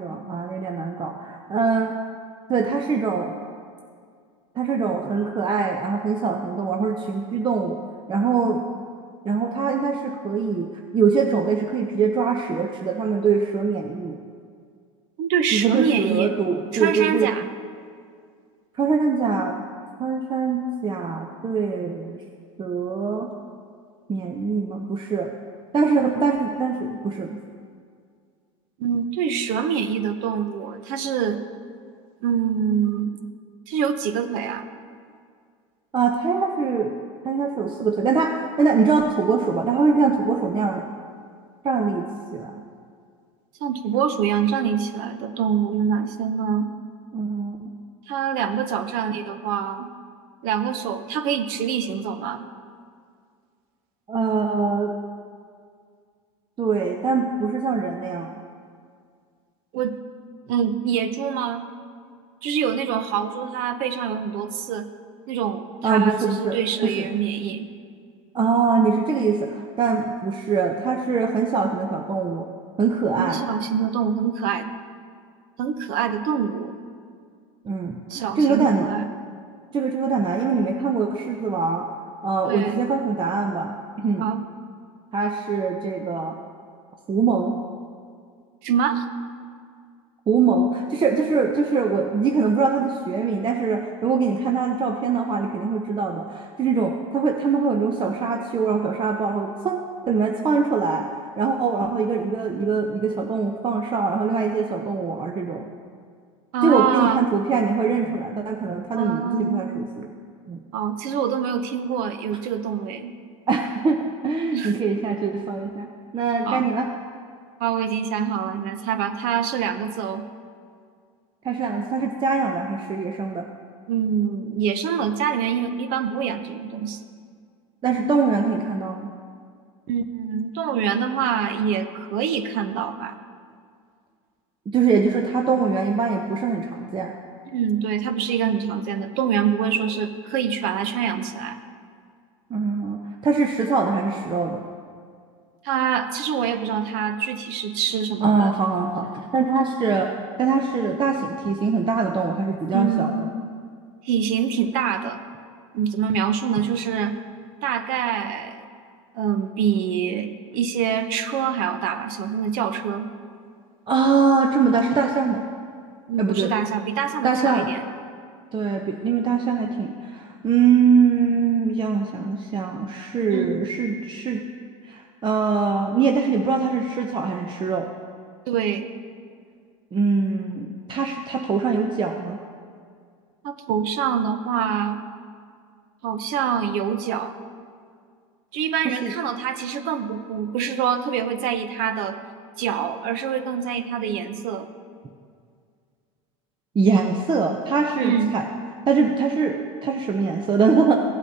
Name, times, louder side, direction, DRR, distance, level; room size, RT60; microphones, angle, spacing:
voice 1, 0.0-2.0 2.5-3.3 4.6-7.8 8.1-8.6 9.2-14.2 15.5-17.3 18.8-19.6 20.0-22.2 22.6-23.3 24.1-25.3 25.7-27.4 35.9-36.9 37.2-40.9 41.6-42.1 42.3-42.6 47.1-47.7 54.1-55.0 56.6-58.3 65.8-67.1 68.3-72.5 72.8-73.4 77.6-78.9 79.7-81.9 82.2-83.7 84.0-84.3 85.1-86.4 87.1-87.6 90.3-101.1 101.4-105.6 106.6-110.1 110.5-110.6 113.5-115.9 116.1-116.9 121.4-123.5 127.8-129.1 134.7-137.1 142.5-144.6 148.2-150.1 150.4-153.3 163.9-165.4 166.2-166.5 167.2-167.7 168.5-174.4 174.8-177.9 179.9-182.4 188.8-189.1 196.7-198.4 198.9-199.6 199.8-201.0, right 5 dB, 30° right, 3 dB, 0.8 m, -23 dB
voice 2, 15.2-16.4 16.7-17.4 28.8-31.4 32.2-33.2 33.7-34.6 43.6-46.7 48.1-49.9 50.4-52.5 59.7-60.0 60.5-61.6 62.4-64.9 65.3-67.7 73.2-74.7 75.6-76.7 78.1-79.0 82.4-82.9 84.2-84.5 88.6-89.0 106.5-107.2 108.9-109.7 110.7-113.1 114.5-114.7 116.5-116.7 117.6-120.2 123.9-127.0 129.9-133.2 137.5-141.6 145.6-148.5 152.7-153.3 154.0-155.2 155.7-157.2 157.6-158.6 159.1-163.1 166.1-167.8 173.3-173.6 178.5-178.9 183.4-185.0 186.0-187.3 188.5-192.2 192.6-194.7 198.0-198.3, right 8 dB, 60° right, 10 dB, 0.8 m, -25 dB
16.5 x 8.1 x 2.8 m, 2.1 s
hypercardioid pair, 95°, 17 cm